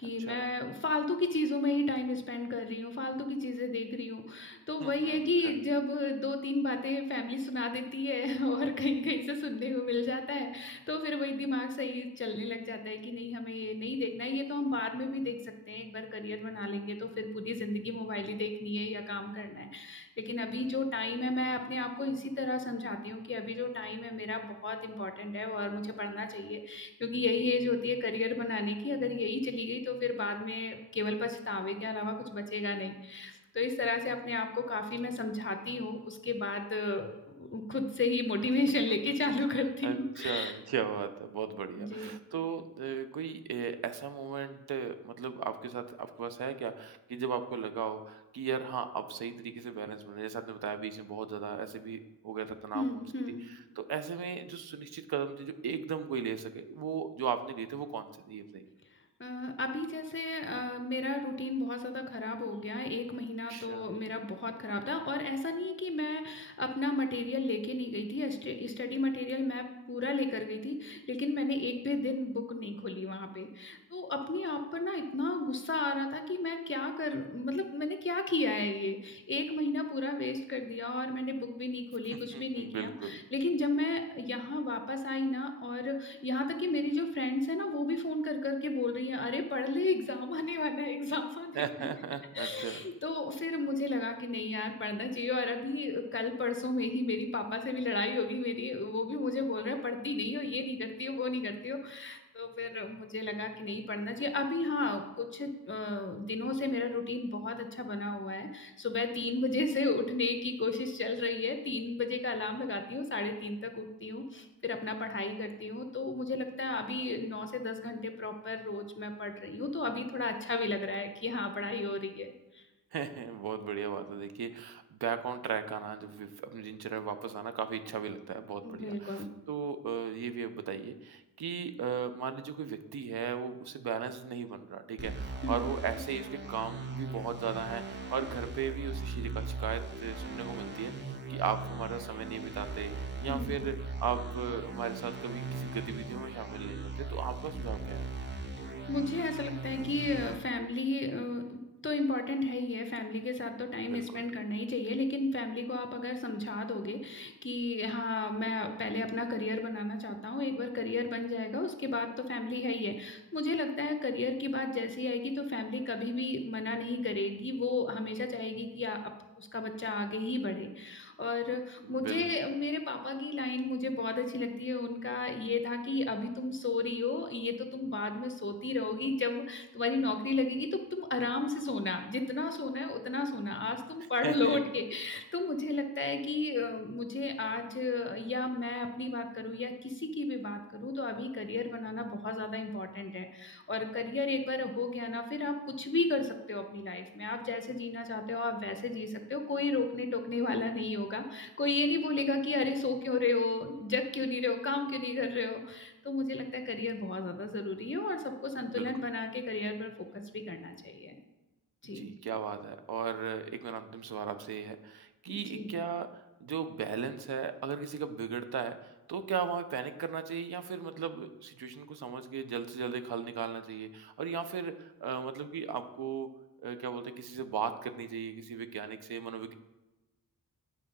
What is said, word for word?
कि अच्छा। मैं फालतू की चीज़ों में ही टाइम स्पेंड कर रही हूँ, फालतू की चीज़ें देख रही हूँ। तो हुँ, वही है हुँ। कि अच्छा। जब दो तीन बातें फैमिली सुना देती है और कहीं-कहीं से सुनने को मिल जाता है, तो फिर वही दिमाग सही चलने लग जाता है कि नहीं हमें ये नहीं देखना है, ये तो हम बाद में भी देख सकते हैं, एक बार करियर बना लेंगे तो फिर पूरी ज़िंदगी मोबाइल ही देखनी है या काम करना है। लेकिन अभी जो टाइम है मैं अपने आप को इसी तरह समझाती हूँ कि अभी जो टाइम है मेरा बहुत इम्पोर्टेंट है और मुझे पढ़ना चाहिए। क्योंकि यही एज होती है करियर बनाने की, अगर यही चली गई तो फिर बाद में केवल पछतावे के अलावा कुछ बचेगा नहीं। तो इस तरह से अपने आप को काफ़ी मैं समझाती हूँ, उसके बाद अ, खुद से ही मोटिवेशन लेके चालू करती हूँ। अच्छा, क्या बात है! बहुत बढ़िया। जी। तो अ, कोई ए ऐसा मोमेंट मतलब आपके साथ आपके पास है क्या कि जब आपको लगा हो कि यार हाँ, अब सही तरीके से बैलेंस बना है? जैसे आपने बताया बीच में बहुत ज़्यादा ऐसे भी हो गया था, हुँ, तनावपूर्ण स्थिति। हुँ। तो ऐसे में जो सुनिश्चित कदम थे, जो एकदम कोई ले सके, वो जो आपने लिए थे, वो कौन से थे? ये बताइए। अ, अभी जैसे अ, मेरा रूटीन बहुत ज़्यादा ख़राब हो गया, एक महीना तो अच्छा। मेरा बहुत ख़राब था और ऐसा नहीं है कि मैं अपना मटेरियल लेके नहीं गई थी, स्टे स्टडी मटेरियल मैं पूरा लेकर गई थी, लेकिन मैंने एक भी दिन बुक नहीं खोली वहाँ पे। तो अपने आप पर ना इतना गुस्सा आ रहा था कि मैं क्या कर मतलब मैंने क्या किया है ये? एक महीना पूरा वेस्ट कर दिया और मैंने बुक भी नहीं खोली, कुछ भी नहीं किया। बिल्कुल। लेकिन जब मैं यहाँ वापस आई ना और यहाँ तक कि मेरी जो फ्रेंड्स हैं ना, वो भी फ़ोन कर कर के बोल रही हैं, "अरे पढ़ ले एग्ज़ाम आने वाला है, एग्ज़ाम आने वाला है।" अच्छा। तो फिर मुझे लगा कि नहीं यार पढ़ना चाहिए और अभी कल-परसों में ही मेरी पापा से भी लड़ाई होगी मेरी, वो भी मुझे बोल रहे हैं, "पढ़ती नहीं हो, ये नहीं करती हो, वो नहीं करती हो।" तो फिर मुझे लगा कि नहीं पढ़ना चाहिए। अभी हाँ, कुछ अ, दिनों से मेरा रूटीन बहुत अच्छा बना हुआ है। सुबह तीन बजे से उठने की कोशिश चल रही है, तीन बजे का अलार्म लगाती हूँ, साढ़े तीन तक उठती हूँ, फिर अपना पढ़ाई करती हूँ। तो मुझे लगता है अभी नौ से दस घंटे प्रॉपर रोज़ मैं पढ़ रही हूँ, तो अभी थोड़ा अच्छा भी लग रहा है कि हाँ, पढ़ाई हो रही है। बहुत बढ़िया बात है। देखिए, बैक ऑन ट्रैक आना जब फ अपनी दिनचर्या में वापस आना काफ़ी अच्छा भी लगता है, बहुत बढ़िया। बिल्कुल। तो अ, ये भी अब बताइए कि अ, मान लीजिए कोई व्यक्ति है, वो उससे बैलेंस नहीं बन रहा, ठीक है? और वो ऐसे ही उसके काम भी बहुत ज़्यादा हैं और घर पे भी उसे शिर का शिकायत सुनने को मिलती है कि आप हमारा समय नहीं बिताते या हुँ। फिर आप हमारे साथ कभी किसी गतिविधियों में शामिल नहीं होते। तो आपका सुझाव क्या है? मुझे ऐसा लगता है कि अ, फैमिली अ, तो इम्पॉर्टेंट है ही है, फैमिली के साथ तो टाइम बिल्कुल। स्पेंड करना ही चाहिए, लेकिन फैमिली को आप अगर समझा दोगे कि हाँ, मैं पहले अपना करियर बनाना चाहता हूँ, एक बार करियर बन जाएगा, उसके बाद तो फैमिली है ही है। मुझे लगता है करियर की बात जैसे ही आएगी, तो फैमिली कभी भी मना नहीं करेगी, वो हमेशा चाहेगी कि अ, अब उसका बच्चा आगे ही बढ़े। और मुझे बिल्कुल। मेरे पापा की लाइन मुझे बहुत अच्छी लगती है, उनका ये था कि अभी तुम सो रही हो, ये तो तुम बाद में सोती रहोगी, जब तुम्हारी नौकरी लगेगी तो तुम आराम से सोना, जितना सोना है उतना सोना, आज तुम पढ़ लो उठ के। तो मुझे लगता है कि अ, मुझे आज अ, या मैं अपनी बात करूँ या किसी की भी बात करूँ तो अभी करियर बनाना बहुत ज़्यादा इम्पोर्टेंट है। और करियर एक बार हो गया ना फिर आप कुछ भी कर सकते हो अपनी लाइफ़ में, आप जैसे जीना चाहते हो आप वैसे जी सकते हो, कोई रोकने-टोकने वाला नहीं होगा। कोई ये नहीं बोलेगा कि अरे सो क्यों रहे हो, जग क्यों नहीं रहे हो, काम क्यों नहीं कर रहे हो? तो मुझे लगता है करियर बहुत ज़्यादा ज़रूरी है और सबको संतुलन बिल्कुल। बना के करियर पर फ़ोकस भी करना चाहिए। जी, जी। क्या बात है! और एक मेरा अंतिम सवाल आपसे ये है कि जी। क्या जो बैलेंस है, अगर किसी का बिगड़ता है, तो क्या वहाँ पैनिक करना चाहिए या फिर मतलब सिचुएशन को समझ के जल्द से जल्द एक हल निकालना चाहिए? और या फिर अ, मतलब कि आपको अ, क्या बोलते हैं, किसी से बात करनी चाहिए, किसी वैज्ञानिक से, मनोवैज्ञ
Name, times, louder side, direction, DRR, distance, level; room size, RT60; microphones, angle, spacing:
voice 1, 0.0-15.4 15.7-40.5 41.8-42.1 52.7-53.4 59.2-91.9 92.3-122.6 128.6-129.3 135.4-135.8 143.3-143.6 148.6-169.0 169.4-211.2 211.8-212.1 215.3-215.8, left 2 dB, 30° left, 7 dB, 0.8 m, -33 dB
voice 2, 4.8-5.6 39.1-39.2 39.8-53.0 53.5-58.7 63.5-63.9 82.1-83.2 91.5-92.8 122.9-143.7 144.0-148.0 153.8-154.2 171.8-172.2 184.2-184.6 208.7-208.9 211.9-226.3 226.6-229.5, right 7 dB, 85° right, 11 dB, 0.6 m, -37 dB
sound 1, 135.0-150.4, right 3 dB, 30° right, 1.0 m, -39 dB
8.7 x 3.9 x 5.3 m, 1.0 s
wide cardioid pair, 75°, 37 cm